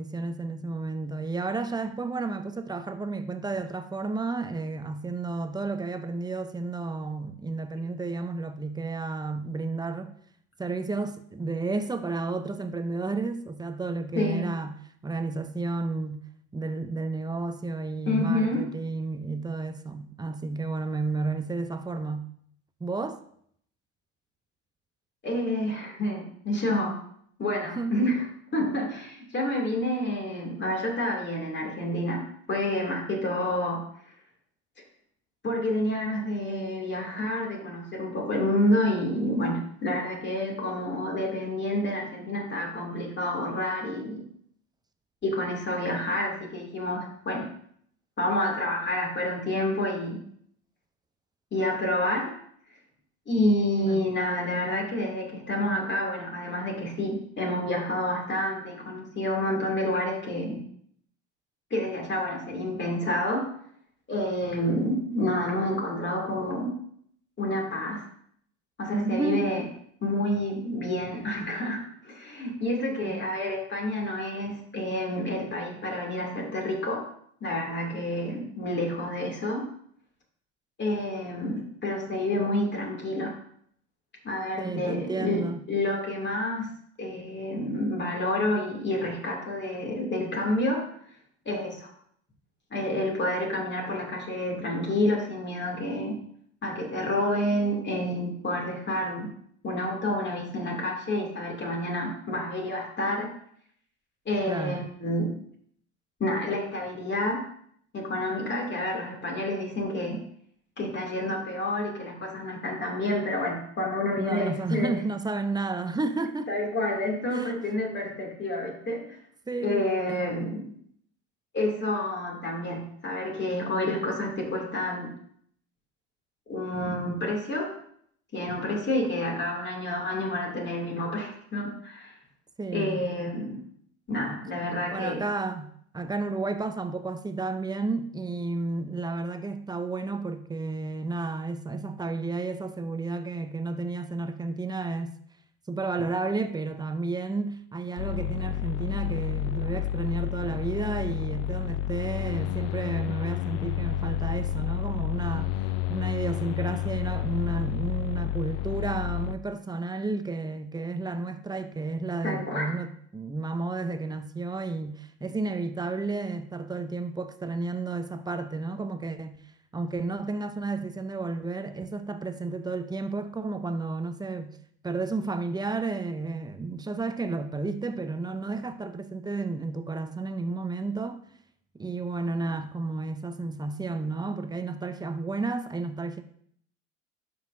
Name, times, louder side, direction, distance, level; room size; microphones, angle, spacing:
voice 1, 0.0-10.2 10.6-14.8 15.0-16.2 16.5-22.3 22.8-23.2 27.8-27.9 53.8-54.1 68.9-69.5 73.0-73.3 84.6-85.6 104.5-104.8 114.2-116.5 117.3-117.5 119.5-120.2 132.6-133.1 134.9-145.1 145.7-155.5 155.9-169.4 169.7-174.5 174.8-181.2 181.7-186.2, right 3 dB, 10° right, 0.6 m, -32 dB
voice 2, 18.1-18.7 25.2-27.0 27.4-28.2 28.5-32.2 32.5-33.8 35.4-44.2 45.2-47.5 48.2-50.2 51.5-52.3 53.3-60.6 61.7-63.5 64.1-66.7 67.4-68.0 68.8-69.6 70.0-77.0 77.4-79.6 80.8-83.3 84.2-86.7 87.0-90.8 91.5-91.9 92.7-96.1 96.6-99.3 99.6-103.3 104.3-105.4 106.2-107.4 107.9-110.2 110.8-114.9 116.5-119.0 119.6-120.7 121.5-125.1 126.5-127.7 128.3-132.1 132.7-133.6 134.1-135.2 162.2-162.7, left 1 dB, 30° left, 2.5 m, -29 dB
sound 1, 148.0-159.4, left 12 dB, 65° left, 0.5 m, -30 dB
12.0 x 5.5 x 2.6 m
hypercardioid pair, 80°, 35 cm